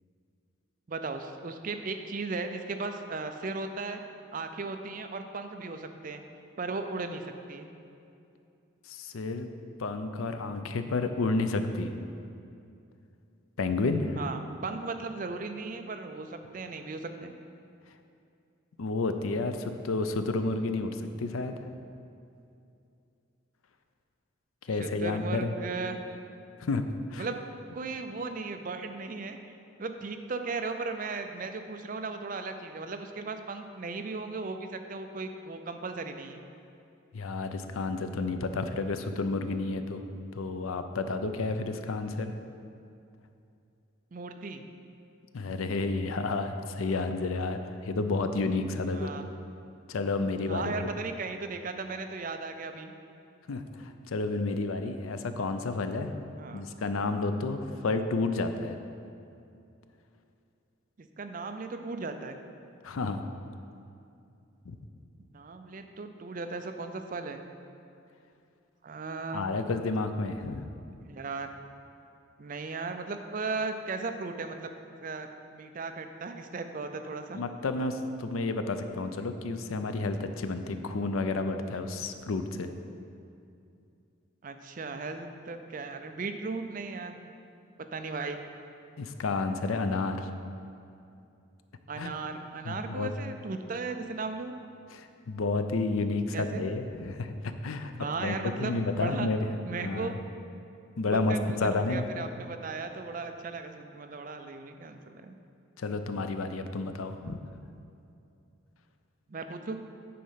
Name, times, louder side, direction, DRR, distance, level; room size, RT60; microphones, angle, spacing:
voice 1, 0.9-4.0 4.3-6.2 6.6-7.7 14.2-17.3 24.8-26.0 27.2-27.4 27.7-29.4 29.8-36.4 44.1-44.6 48.9-49.3 50.5-53.0 56.4-56.6 61.2-62.4 65.2-67.4 68.8-69.4 71.0-71.5 72.4-74.7 75.0-75.3 75.5-77.4 84.4-87.2 87.9-88.4 91.9-94.6 96.3-96.6 98.0-99.3 99.6-100.2 101.1-105.4 109.3-109.8, right 3 dB, 40° right, 7 dB, 0.4 m, -36 dB
voice 2, 8.9-9.5 9.8-12.0 13.6-14.2 18.8-20.9 21.2-21.5 24.7-25.5 26.6-26.8 27.1-27.3 37.1-40.0 40.3-42.3 45.3-49.1 49.9-50.9 53.5-56.1 56.5-58.8 62.8-63.2 64.7-64.8 69.3-70.7 77.4-82.7 89.0-90.2 92.0-92.1 92.7-93.1 94.9-97.3 97.6-97.9 98.2-99.5 99.8-100.1 101.0-101.3 101.6-102.0 105.8-107.4, left 3 dB, 80° left, 8 dB, 0.5 m, -31 dB
9.3 x 4.3 x 5.6 m, 2.6 s
head